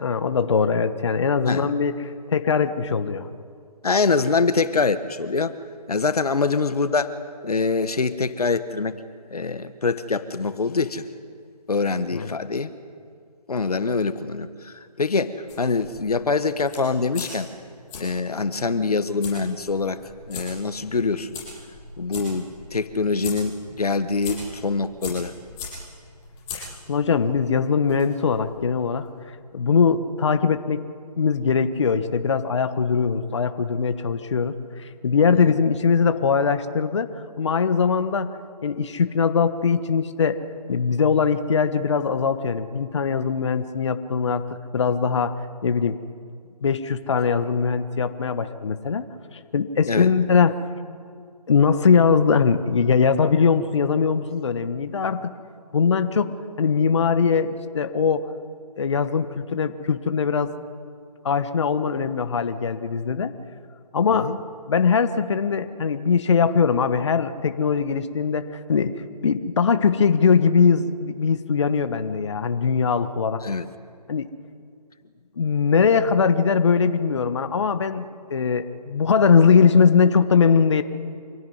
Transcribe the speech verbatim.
Ha, o da doğru, evet. Yani en azından bir tekrar etmiş oluyor. Ha, en azından bir tekrar etmiş oluyor. Yani zaten amacımız burada e, şeyi tekrar ettirmek, e, pratik yaptırmak olduğu için öğrendiği Hı. ifadeyi. O nedenle öyle kullanıyor. Peki hani yapay zeka falan demişken e, hani sen bir yazılım mühendisi olarak e, nasıl görüyorsun bu teknolojinin geldiği son noktaları? Hocam biz yazılım mühendisi olarak genel olarak bunu takip etmemiz gerekiyor. İşte biraz ayak uyduruyoruz, ayak uydurmaya çalışıyoruz. Bir yerde bizim işimizi de kolaylaştırdı ama aynı zamanda yani iş yükünü azalttığı için işte bize olan ihtiyacı biraz azaltıyor. Yani bin tane yazılım mühendisinin yaptığını artık biraz daha ne bileyim beş yüz tane yazılım mühendisi yapmaya başladı mesela. Yani eskiden evet. mesela nasıl yazdı, hani yazabiliyor musun, yazamıyor musun da önemliydi. Artık bundan çok hani mimariye, işte o yazılım kültürüne kültürüne biraz aşina olman önemli hale geldi bizde de. Ama Hı. ben her seferinde hani bir şey yapıyorum abi, her teknoloji geliştiğinde hani bir daha kötüye gidiyor gibiyiz, bir his uyanıyor bende ya, hani dünyalık olarak. Evet. Hani nereye kadar gider böyle bilmiyorum ama ben e, bu kadar hızlı gelişmesinden çok da memnun değilim.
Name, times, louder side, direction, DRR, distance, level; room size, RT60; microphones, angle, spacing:
voice 1, 0.0-3.3 12.1-12.3 26.5-30.8 31.2-37.1 37.4-38.3 38.6-40.4 40.7-44.4 44.7-45.3 45.6-46.0 46.6-49.0 49.3-50.6 51.5-55.3 55.7-56.3 56.6-58.2 58.8-60.5 61.2-63.3 63.9-64.3 64.7-73.4 74.1-74.3 75.4-78.0 78.3-80.8, left 6 dB, 45° left, 10 dB, 1.3 m, -21 dB
voice 2, 3.8-5.6 5.9-7.1 7.4-8.9 9.3-11.0 11.7-12.7 13.5-17.5 18.0-20.0 20.3-21.4 22.0-25.3 35.3-35.5 49.9-50.1 64.1-64.4 73.4-73.7, left 4 dB, 65° left, 12 dB, 1.5 m, -24 dB
sound 1, 15.5-29.1, left 4 dB, 15° left, 7.8 m, -41 dB
26.5 x 17.0 x 9.5 m, 2.2 s
figure-of-eight pair, 160°, 21 cm